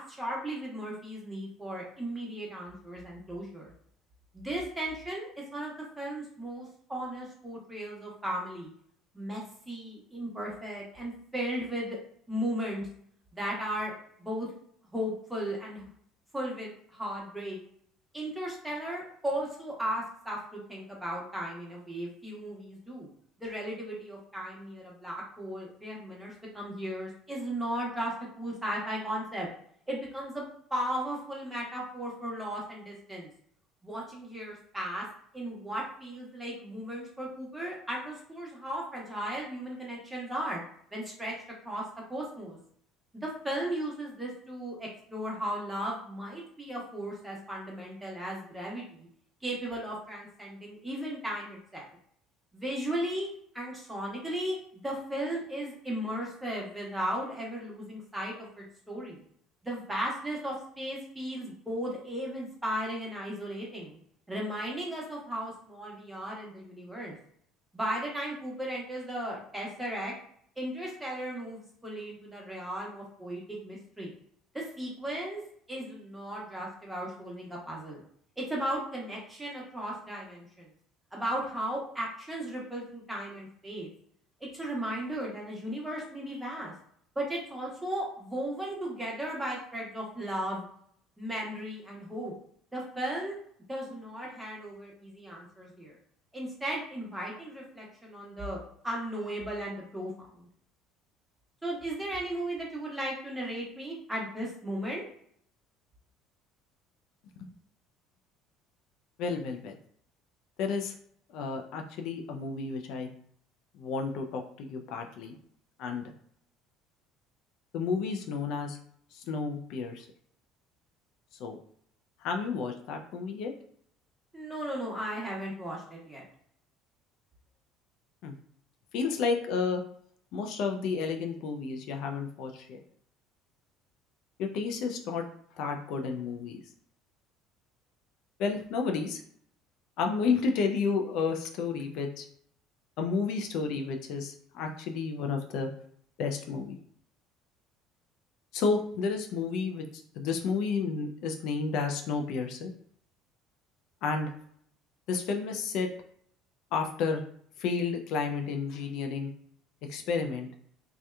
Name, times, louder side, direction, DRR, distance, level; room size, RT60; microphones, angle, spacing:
voice 1, 0.0-3.7 4.3-8.7 9.1-12.0 12.3-12.9 13.3-13.9 14.2-14.5 14.9-15.9 16.3-17.6 18.1-23.1 23.4-29.5 29.9-30.4 30.7-33.3 33.8-35.0 35.3-40.6 40.9-41.3 41.6-41.8 42.1-42.6 43.2-49.1 49.4-51.9 52.5-53.3 53.5-59.2 59.6-64.0 64.3-67.1 67.7-70.1 70.6-74.2 74.5-75.4 75.7-78.0 78.4-80.7 81.1-83.9 84.5-86.7 87.1-90.6 91.2-92.3 92.7-93.3 93.7-96.0 96.3-100.1 100.4-100.5 101.6-105.0 124.3-126.2, right 1 dB, 10° right, -3 dB, 1.0 m, -36 dB
voice 2, 109.2-109.8 110.6-110.9 111.3-113.1 113.7-115.4 115.8-116.1 117.7-118.8 119.1-120.1 121.4-121.6 122.2-123.5 128.2-128.4 128.9-129.8 130.3-132.8 134.4-135.3 135.6-136.6 138.4-139.2 140.0-142.3 143.0-145.7 146.2-146.8 148.5-152.7 154.0-154.3 155.1-155.9 156.7-157.2 157.6-159.3 159.9-160.5, left 5 dB, 70° left, 4 dB, 0.3 m, -31 dB
2.7 x 2.3 x 2.2 m, 0.63 s
supercardioid pair, 85°, 0 cm